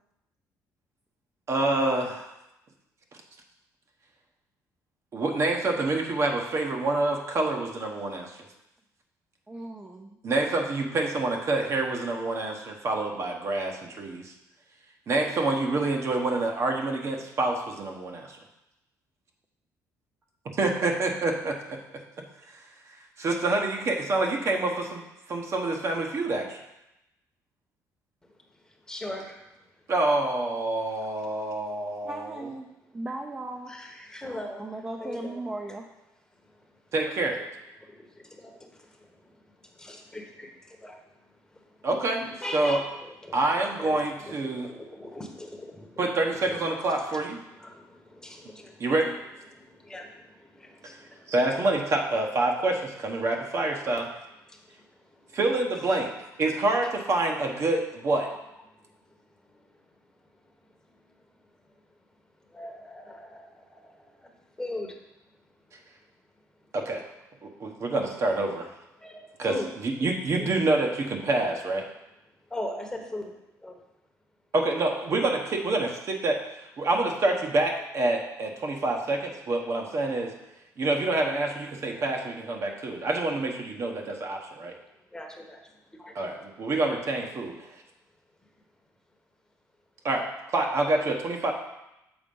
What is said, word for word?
Uh, what name something many people have a favorite one of? Color was the number one answer. Mm. Name something you pay someone to cut. Hair was the number one answer, followed by grass and trees. Name someone you really enjoy winning an argument against. Spouse was the number one answer. Sister Honey, you can't. It sounds like you came up with some from some of this Family Feud action. Sure. Oh. Bye, y'all. Hello. I'm gonna go to the memorial. Take care. Okay, so I am going to put thirty seconds on the clock for you. You ready? Yeah. Fast money, top uh, five questions, coming rapid fire style. Fill in the blank. It's hard to find a good what? Food. Okay, we're going to start over. Because you, you, you do know that you can pass, right? Oh, I said food. Oh. Okay, no, we're gonna kick, we're gonna stick that. I'm gonna start you back at, at twenty-five seconds. What what I'm saying is, you know, if you don't have an answer, you can say pass and we can come back to it. I just wanted to make sure you know that that's an option, right? Gotcha, gotcha. All right. Well, we're gonna retain food. All right, clock. I've got you at twenty-five.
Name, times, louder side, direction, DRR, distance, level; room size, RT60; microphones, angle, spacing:
voice 1, 1.5-2.2 5.1-8.4 10.2-14.3 15.1-18.4 20.6-21.8 23.2-26.6 29.9-32.5 36.9-37.4 41.8-42.2 42.5-42.8 43.3-44.7 46.0-47.4 48.8-49.1 51.3-54.1 55.3-56.1 56.4-58.3 66.7-67.0 67.4-68.7 69.4-69.5 70.0-71.8 74.5-76.4 76.8-80.3 80.8-84.7 86.1-87.6 90.0-90.3 90.5-91.5, right 2 dB, 45° right, 2 dB, 1.1 m, -27 dB
voice 2, 9.5-10.1 32.0-33.7 34.6-35.8, right 2 dB, 15° right, 1 dB, 0.7 m, -37 dB
voice 3, 28.5-29.5 31.0-31.9 33.7-34.6 35.0-35.5 36.3-37.1 37.9-46.5 47.4-48.9 49.5-51.3 53.7-54.1 54.5-55.4 55.8-56.0 56.7-56.8 58.7-62.0 62.4-65.0 66.6-66.7 69.0-69.7 70.4-70.5 72.5-73.3 73.6-73.7 85.1-86.3, left 1 dB, 10° left, 2 dB, 1.1 m, -42 dB
7.1 x 4.2 x 5.4 m, 0.90 s
cardioid pair, 105°, 7 cm